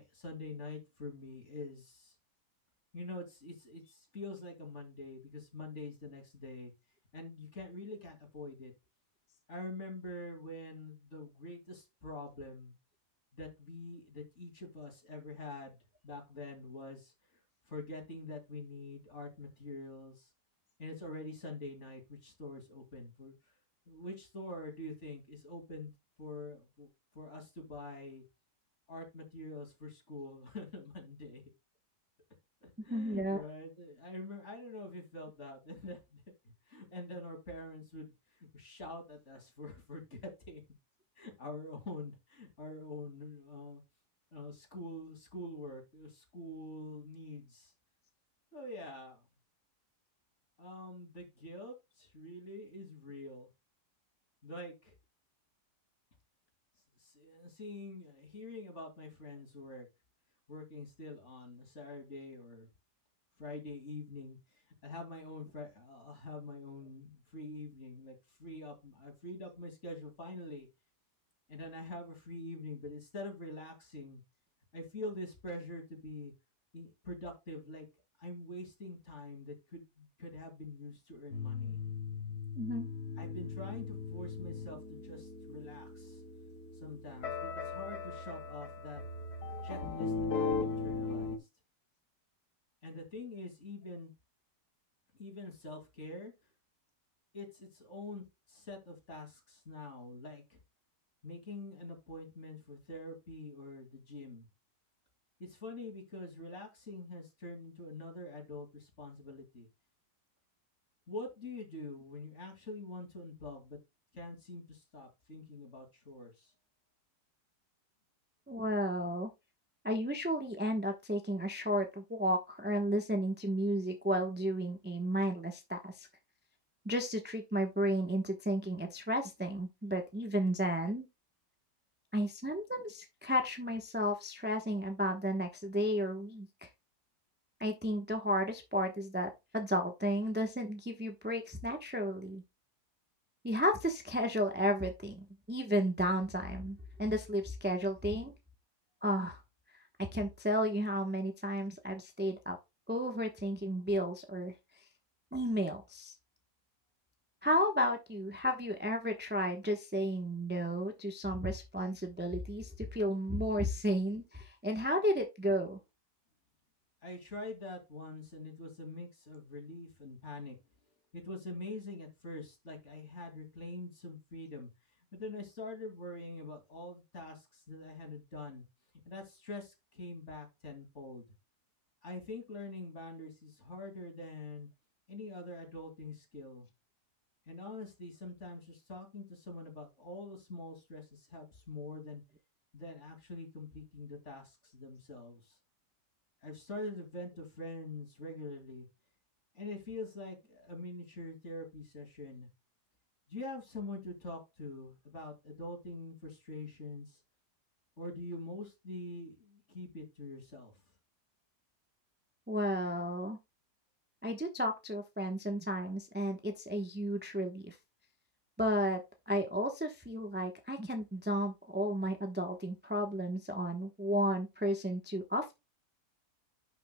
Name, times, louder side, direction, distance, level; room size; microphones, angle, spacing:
voice 1, 0.0-2.1 2.9-6.7 7.1-8.7 9.5-12.7 13.3-15.8 16.0-17.1 17.7-20.3 20.8-23.4 23.9-25.9 26.2-26.9 27.1-28.2 28.9-31.4 32.6-40.6 41.2-43.8 44.3-47.7 48.5-49.2 50.6-53.5 54.4-54.9 57.0-59.9 60.5-62.7 63.4-64.4 64.8-70.7 71.5-74.2 74.7-76.3 76.7-77.9 78.2-81.8 83.2-86.2 86.8-89.0 89.6-91.5 92.8-94.1 95.2-96.3 97.3-98.2 98.5-100.6 101.2-104.5 105.4-109.7 111.1-113.8 114.1-116.5 167.0-170.6 171.1-174.7 175.1-178.6 179.1-181.3 182.0-184.7 185.1-186.7 187.5-192.2 192.7-195.6 196.4-198.9 199.5-202.5 203.3-207.2 208.0-210.8, left 2 dB, 45° left, 2.7 m, -45 dB
voice 2, 32.9-33.4 82.6-82.9 118.5-119.3 119.8-126.1 126.8-131.1 132.1-136.7 137.6-142.4 143.4-148.3 149.0-149.4 150.0-152.6 152.9-154.5 155.3-156.1 157.4-165.8 212.5-213.4 214.2-217.8 218.6-225.6, equal, 10° right, 0.7 m, -33 dB
sound 1, 81.3-91.4, left 4 dB, 65° left, 1.6 m, -38 dB
11.0 x 5.9 x 2.2 m
omnidirectional pair, 1.8 m